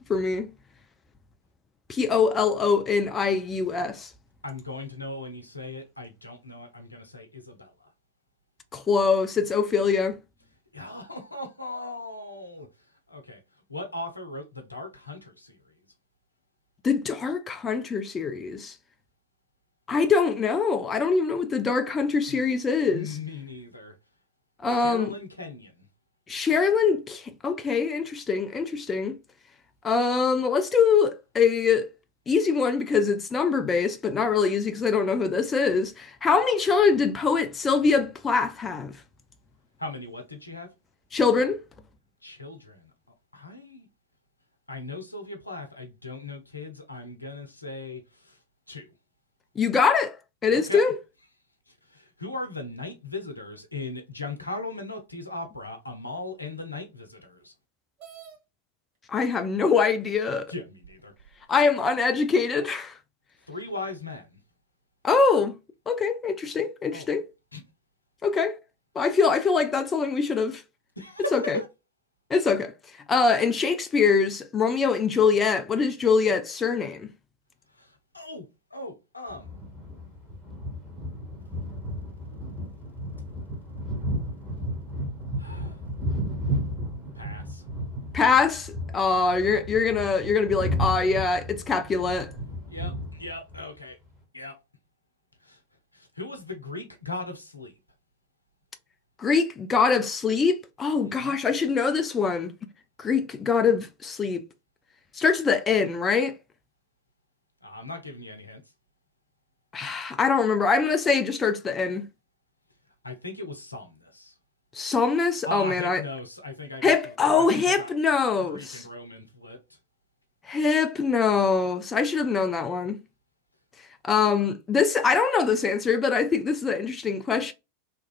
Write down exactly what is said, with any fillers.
for me. P O L O N I U S. I'm going to know when you say it. I don't know it. I'm going to say Isabella. Close. It's Ophelia. Oh. Okay. What author wrote the Dark Hunter series? The Dark Hunter series? I don't know. I don't even know what the Dark Hunter series is. Me neither. Um, Sherilyn Kenyon. Sherilyn Ken- Okay, interesting. Interesting. Um, let's do a easy one because it's number-based, but not really easy because I don't know who this is. How many children did poet Sylvia Plath have? How many what did she have? Children. Children. I I know Sylvia Plath. I don't know kids. I'm gonna say two. You got it. It is okay. two. Who are the night visitors in Giancarlo Menotti's opera Amal and the Night Visitors? I have no idea. Yeah, me neither. I am uneducated. Three wise men. Oh, okay. Interesting. Interesting. Oh. Okay. I feel I feel like that's something we should have. It's okay. It's okay. Uh, in Shakespeare's Romeo and Juliet, what is Juliet's surname? Oh, oh, um. Pass. Pass. Uh, you're you're gonna you're gonna be like, ah, oh, yeah, it's Capulet. Yep. Yep. Okay. Yep. Who was the Greek god of sleep? Greek god of sleep? Oh gosh, I should know this one. Greek god of sleep. Starts with the N, right? Uh, I'm not giving you any hints. I don't remember. I'm going to say it just starts with the N. I think it was Somnus. Somnus? Oh, oh man, Hypnos. I... I think I Hip- Oh, Hypnos! Roman flipped. Hypnos. I should have known that one. Um, this, I don't know this answer, but I think this is an interesting question.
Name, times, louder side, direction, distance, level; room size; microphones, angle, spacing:
voice 1, 0.1-0.5 1.9-4.1 8.7-10.2 16.8-18.7 19.9-23.1 24.6-25.1 26.3-29.2 29.8-31.9 32.3-38.9 41.1-41.6 49.6-50.2 50.4-50.9 59.1-60.5 61.5-62.9 65.0-65.5 65.9-67.2 68.2-68.6 69.0-70.6 71.3-71.4 72.3-72.7 73.1-77.1 88.1-92.3 99.2-102.5 103.0-104.4 105.1-106.4 109.7-112.1 114.7-116.0 116.8-118.8 120.5-123.0 124.0-127.5, left 5 dB, 20° left, 0.3 m, -23 dB
voice 2, 4.4-7.9 10.7-12.7 13.1-13.4 13.7-15.7 22.3-22.5 22.9-23.9 24.7-25.9 39.8-40.7 42.2-42.9 43.3-43.9 44.7-48.4 48.7-48.9 50.5-50.9 51.7-57.5 60.5-61.1 63.5-64.4 66.9-67.1 67.5-67.6 71.0-71.7 77.7-79.5 85.4-85.8 87.1-87.6 92.7-94.0 94.3-94.6 95.4-95.6 95.9-97.7 101.0-101.3 107.6-108.6 113.0-114.3 115.4-117.9 118.5-119.8, left 2 dB, 85° left, 0.6 m, -38 dB
sound 1, 58.0-58.4 59.4-59.5 60.1-60.2 60.8-61.5, right 8 dB, 45° right, 1.3 m, -48 dB
sound 2, 79.3-93.6, equal, 5° left, 1.3 m, -33 dB
2.8 x 2.3 x 2.3 m
figure-of-eight pair, 90°, 0 cm